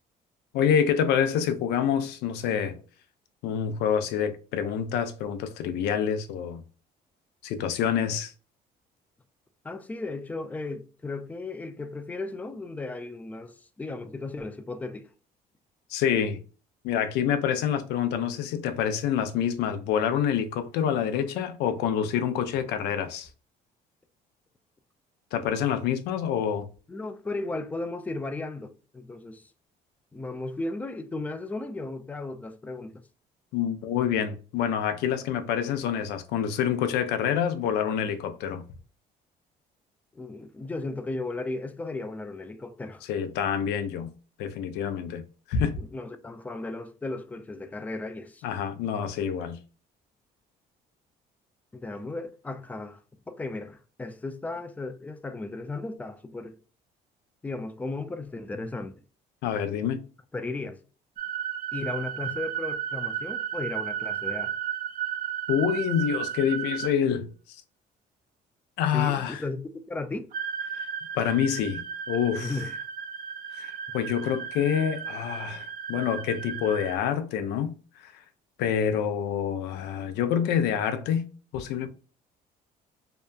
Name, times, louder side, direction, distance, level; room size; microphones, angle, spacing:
voice 1, 0.5-2.8 3.4-6.6 7.4-8.3 15.9-16.4 16.8-23.3 25.3-26.7 33.5-38.6 43.1-44.1 44.4-45.8 48.4-49.6 59.4-60.0 65.5-67.6 68.8-69.4 71.1-72.5 73.6-78.1 78.6-81.9, left 8 dB, 85° left, 0.5 m, -27 dB
voice 2, 9.6-15.1 26.9-29.5 30.1-33.0 40.1-43.0 45.8-48.4 51.7-53.0 53.3-56.6 57.4-59.0 60.3-60.8 61.7-64.5 68.9-70.3 72.4-72.8, left 2 dB, 10° left, 0.3 m, -35 dB
sound 1, 61.2-66.9 70.3-77.0, right 9 dB, 55° right, 0.4 m, -34 dB
2.8 x 2.2 x 2.3 m
cardioid pair, 110°, 17 cm